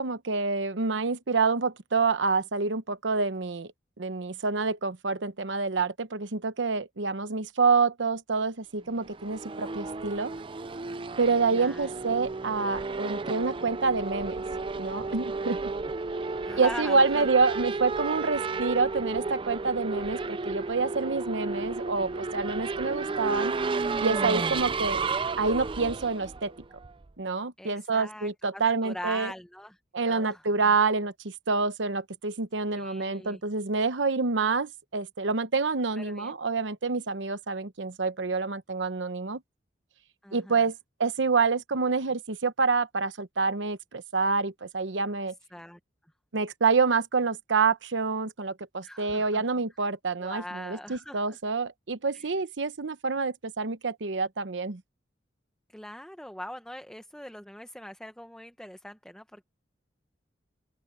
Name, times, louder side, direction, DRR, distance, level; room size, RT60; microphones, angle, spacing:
voice 1, 0.0-3.7 4.0-10.3 11.2-14.4 14.8-15.6 16.6-23.5 24.0-25.0 25.4-26.5 27.2-29.3 29.9-39.4 40.3-45.3 46.3-54.8, right 4 dB, 90° right, 0.9 m, -27 dB
Race car auto racing / Accelerating revving vroom, 8.9-27.1, right 4 dB, 30° right, 0.5 m, -32 dB
voice 2, 11.5-11.9 16.4-17.3 27.6-29.8 30.0-30.8 32.7-33.4 36.0-36.3 40.2-40.7 45.2-45.8 48.8-49.4 50.2-51.4 52.1-52.3 55.7-59.4, left 1 dB, 5° left, 0.9 m, -42 dB
open air
head